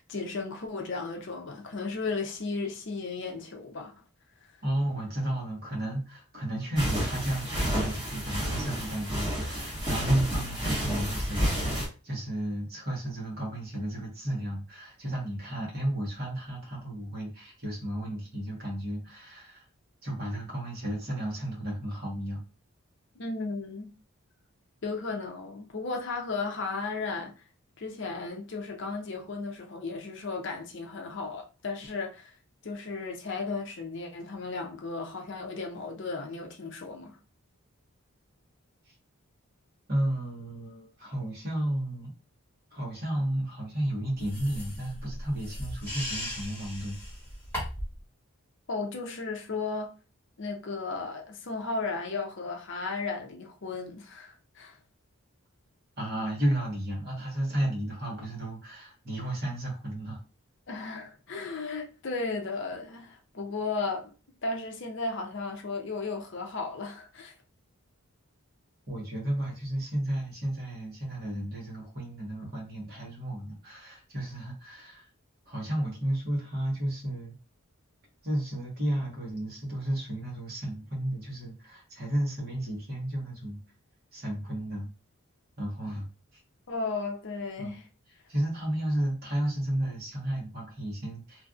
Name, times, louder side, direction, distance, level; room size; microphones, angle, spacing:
voice 1, 0.0-4.0 23.1-23.9 24.8-27.3 27.8-32.3 32.6-37.2 48.7-49.9 50.4-54.8 60.7-64.1 64.4-67.3 86.7-87.9, left 3 dB, 55° left, 0.6 m, -35 dB
voice 2, 4.6-19.6 20.0-22.4 38.8-38.9 39.9-42.1 42.7-47.0 56.0-60.2 68.9-75.1 75.5-77.4 78.2-83.6 84.1-84.9 85.6-86.1 87.6-87.7 88.3-91.5, right 1 dB, 45° right, 1.3 m, -33 dB
sound 1, 6.8-11.9, equal, 25° right, 1.4 m, -30 dB
sound 2, 44.2-48.0, equal, 10° left, 1.3 m, -37 dB
3.2 x 2.5 x 2.5 m
head